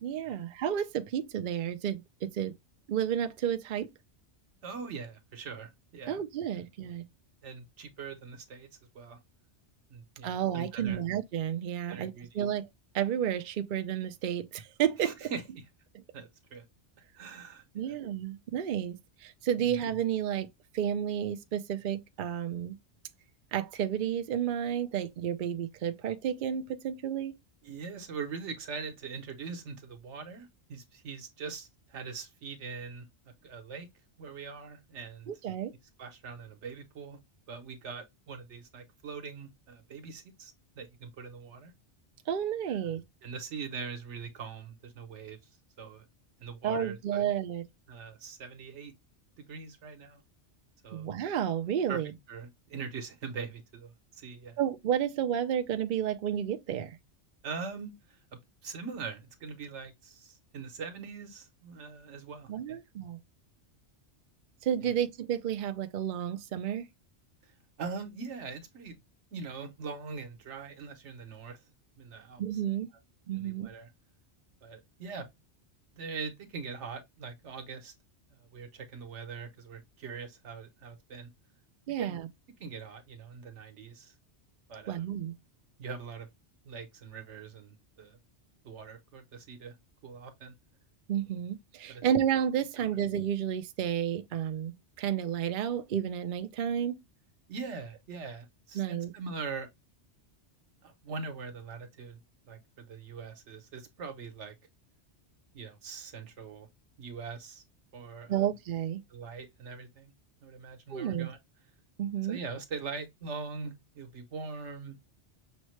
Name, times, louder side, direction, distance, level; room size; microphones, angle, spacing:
voice 1, 0.0-2.5 2.9-3.9 6.1-7.1 10.2-12.7 12.9-15.3 17.7-20.5 20.7-22.8 23.5-27.4 35.3-35.7 42.3-43.0 46.6-47.6 50.9-52.1 54.6-57.0 62.5-63.2 64.6-66.9 72.4-72.9 73.3-73.7 81.9-82.3 84.9-85.3 91.1-97.0 98.7-99.1 108.3-109.0 110.9-111.3 112.0-112.4, right 9 dB, 55° right, 0.6 m, -31 dB
voice 2, 4.6-6.2 6.5-6.7 7.4-8.7 8.9-9.2 9.9-11.0 11.9-12.4 15.0-15.4 16.1-16.7 17.1-18.0 19.6-19.8 27.6-33.1 33.4-33.9 34.2-35.3 36.0-37.2 37.5-41.7 42.7-42.9 43.2-45.4 45.8-46.1 46.4-47.2 47.9-48.9 49.4-50.2 50.8-51.1 51.9-52.0 52.3-54.6 57.4-62.8 67.4-67.5 67.8-69.0 69.3-71.6 72.0-72.4 73.4-73.9 74.6-75.3 75.9-77.9 78.4-81.3 82.0-82.2 82.6-84.1 84.7-85.1 85.8-86.3 86.6-88.2 88.6-89.7 90.0-90.5 91.9-92.0 97.5-99.7 100.8-102.2 102.5-104.5 105.5-106.7 107.0-107.6 107.9-108.5 109.1-110.1 110.4-111.4 112.2-115.0, right 5 dB, 80° right, 1.2 m, -42 dB
6.3 x 2.1 x 3.0 m
omnidirectional pair, 1.2 m